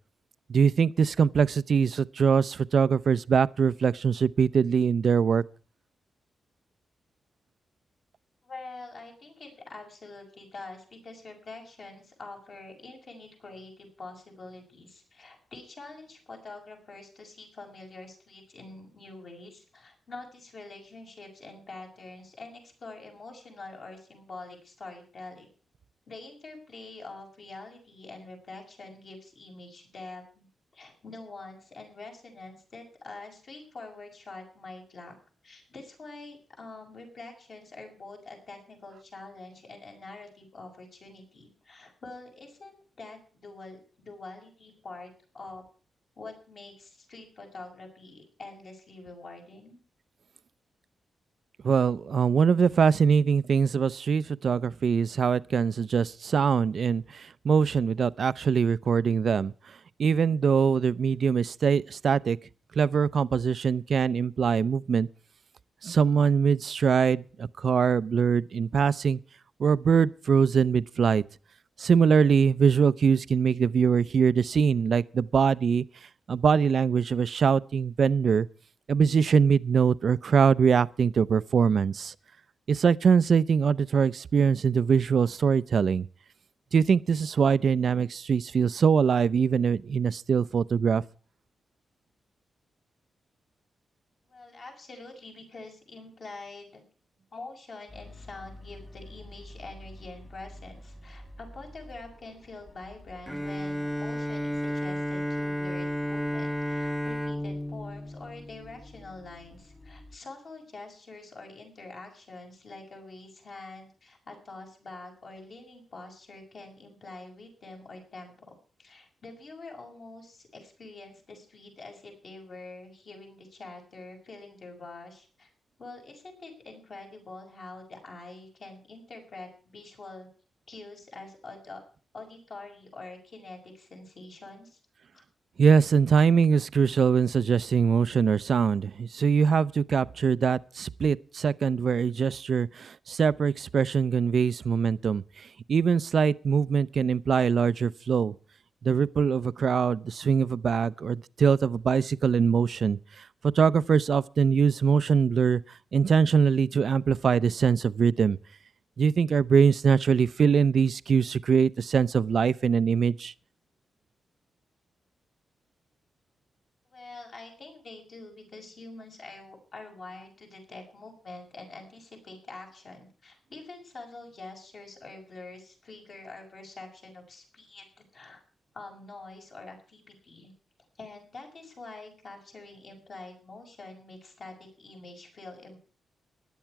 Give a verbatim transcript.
Do you think this complexity is what draws photographers back to reflections repeatedly in their work? Well, I think it absolutely does because reflections offer infinite creative possibilities. They challenge photographers to see familiar streets in new ways, notice relationships and patterns, and explore emotional or symbolic storytelling. The interplay of reality and reflection gives image depth, nuance, and resonance that a straightforward shot might lack. That's why um, reflections are both a technical challenge and a narrative opportunity. Well, isn't that dual duality part of what makes street photography endlessly rewarding? Well, uh, one of the fascinating things about street photography is how it can suggest sound and motion without actually recording them. Even though the medium is sta- static, clever composition can imply movement. Someone mid stride, a car blurred in passing, or a bird frozen mid flight. Similarly, visual cues can make the viewer hear the scene, like the body, a body language of a shouting vendor, a musician mid note, or a crowd reacting to a performance. It's like translating auditory experience into visual storytelling. Do you think this is why dynamic streets feel so alive even in in a still photograph? Well, absolutely, because implied motion and sound give the image energy and presence. A photograph can feel vibrant when motion is suggested through blurred movement, repeated forms, or directional lines. Subtle gestures or interactions like a raised hand, a tossed back, or leaning posture can imply rhythm or tempo. The viewer almost experienced the street as if they were hearing the chatter, feeling the rush. Well, isn't it incredible how the eye can interpret visual cues as auto- auditory or kinetic sensations? Yes, and timing is crucial when suggesting motion or sound. So you have to capture that split second where a gesture, step, or expression conveys momentum. Even slight movement can imply a larger flow. The ripple of a crowd, the swing of a bag, or the tilt of a bicycle in motion. Photographers often use motion blur intentionally to amplify the sense of rhythm. Do you think our brains naturally fill in these cues to create a sense of life in an image? Well, I think they do because humans are, are wired to detect movement and anticipate action. Even subtle gestures or blurs trigger our perception of speed, um, noise, or activity. And that is why capturing implied motion makes static image feel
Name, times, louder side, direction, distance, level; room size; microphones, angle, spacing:
voice 1, 0.5-5.4 51.6-59.5 60.0-62.4 62.8-65.1 65.8-69.2 69.6-71.2 71.8-75.8 76.3-78.5 78.9-82.1 82.7-86.1 86.7-91.0 135.6-145.2 145.7-148.3 148.8-153.2 153.5-155.6 155.9-158.4 159.0-163.3, right 6 dB, 55° right, 0.6 m, -23 dB
voice 2, 8.4-25.4 26.1-35.2 35.4-45.6 46.2-49.8 94.3-96.8 97.3-118.5 118.8-125.5 125.8-130.3 130.7-131.8 132.1-134.8 166.9-178.4 178.7-180.5 181.0-185.8, left 3 dB, 50° left, 6.2 m, -46 dB
sound 1, 97.9-110.2, left 1 dB, 20° left, 2.6 m, -50 dB
Bowed string instrument, 103.3-109.1, equal, ahead, 1.0 m, -32 dB
16.5 x 11.5 x 4.7 m
wide cardioid pair, 115°, 0 cm